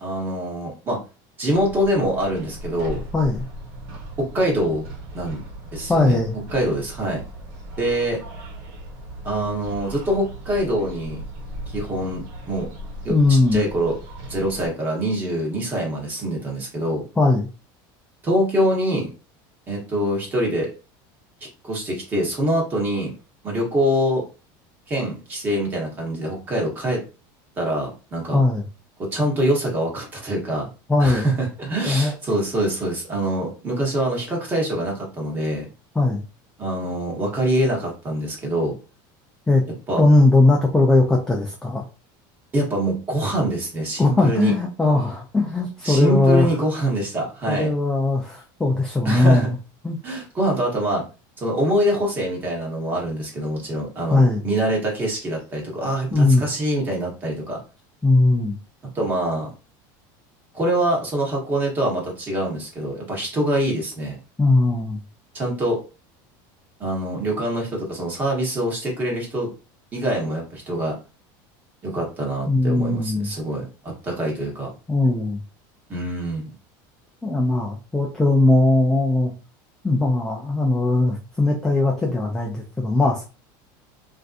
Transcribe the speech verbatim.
あの、まあ、地元でもあるんですけど、はい。北海道なんですよね。はい。北海道です。はい。で、あの、ずっと北海道に基本、もううよちっちゃいん。頃、ゼロさいからにじゅうにさいまで住んでたんですけど、はい。東京に、えっと、一人で引っ越してきて、その後に、まあ、旅行兼帰省みたいな感じで北海道帰ったら、なんか、はい。こうちゃんと良さが分かったというか、はい。え、そうです、そうです、そうです。あの、昔はあの比較対象がなかったので、はい。あの、分かり得なかったんですけど、え、やっぱ、どん、どんなところが良かったですか？やっぱもうご飯ですね、シンプルに。ああ、それシンプルにごは、飯でした。それはい。は、そうでしょうね。ご飯とあとまあ、その思い出補正みたいなのもあるんですけど、もちろん、あの、はい。見慣れた景色だったりとか、ああ、懐かうん。しいみたいになったりとか、うん。あとまあ、これはその箱根とはまた違うんですけど、やっぱ人がいいですね。うん。ちゃんと、あの、旅館の人とかそのサービスをしてくれる人以外もやっぱ人が良かったなうって思いますね。ん。すごい。あったかいというか。うん。うん。いや、まあ、東京も、まあ、あの、冷たいわけではないんですけど、まあ、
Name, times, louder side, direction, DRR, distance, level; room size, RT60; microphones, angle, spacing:
voice 1, 0.0-1.0 1.4-3.0 4.2-4.9 5.1-5.4 5.7-6.2 6.5-7.2 7.8-8.2 9.2-11.2 11.7-12.7 13.0-14.0 14.3-17.0 18.2-19.1 19.7-20.7 21.6-23.1 23.4-24.2 24.9-27.0 27.6-28.4 29.0-30.7 31.0-35.6 36.6-38.7 39.9-40.0 42.5-44.5 45.8-47.7 49.0-49.5 50.0-51.0 51.4-57.6 58.9-59.5 60.5-64.2 65.3-65.8 66.8-69.5 69.9-71.0 71.8-74.7 75.9-76.5, right 1 dB, 15° right, -1 dB, 1.0 m, -24 dB
Basketball Game External Teenagers, 1.5-14.7, right 1 dB, 60° right, 1.1 m, -37 dB
voice 2, 3.1-3.5 5.9-6.4 13.1-13.6 17.2-17.5 28.3-28.6 30.9-31.3 31.8-32.1 36.0-36.2 39.5-39.6 40.0-41.8 44.0-46.5 47.5-49.5 49.8-50.0 54.1-54.4 56.1-56.4 58.0-58.6 64.4-65.0 72.5-73.3 74.9-75.4 77.2-79.3 79.8-83.3, left 2 dB, 5° left, -1 dB, 0.3 m, -19 dB
3.4 x 2.5 x 2.4 m, 0.33 s
cardioid pair, 180°, 11 cm